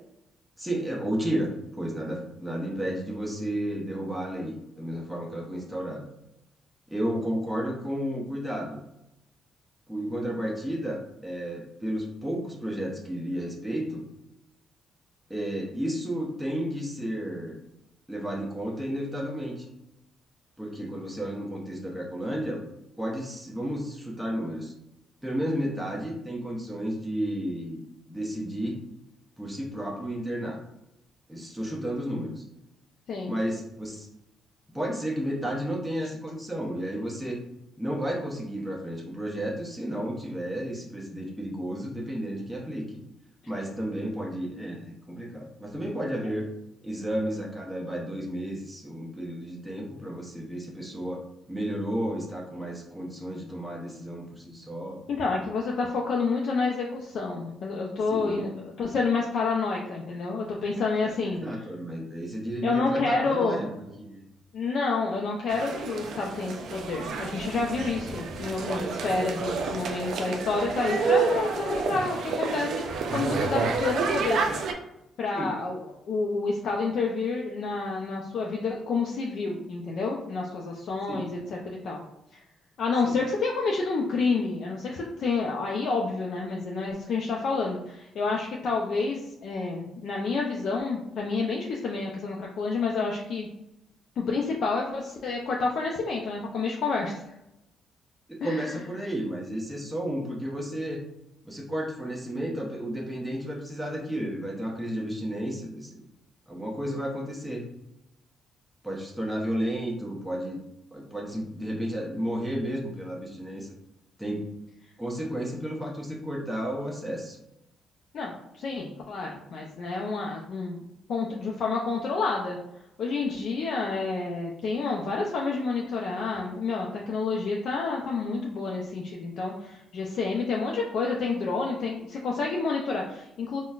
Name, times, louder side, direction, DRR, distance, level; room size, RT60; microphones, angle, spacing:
voice 1, 0.6-1.5 1.8-6.1 6.9-8.8 9.9-14.1 15.3-17.6 18.1-19.7 20.6-22.6 23.0-24.7 25.2-27.8 28.1-28.8 29.4-30.6 31.3-32.4 33.3-34.1 34.7-37.4 37.8-43.0 43.5-46.5 46.8-51.2 51.5-55.0 58.1-58.5 61.0-64.2 75.3-75.7 81.1-81.3 83.0-83.2 98.3-101.0 101.4-106.0 106.5-107.7 108.8-110.6 110.9-113.7 114.2-114.4 115.0-117.4, equal, ahead, -3 dB, 0.7 m, -32 dB
voice 2, 55.1-61.4 62.6-63.6 64.5-72.7 73.1-74.5 75.2-82.0 82.3-82.4 82.8-93.5 94.2-97.2 98.4-98.7 118.1-120.8 121.1-122.6 123.0-133.6, left 4 dB, 65° left, -1 dB, 0.4 m, -29 dB
sound 1, 65.5-74.7, right 4 dB, 70° right, 0.4 m, -29 dB
3.9 x 2.1 x 2.3 m, 0.87 s
cardioid pair, 90°, 0 cm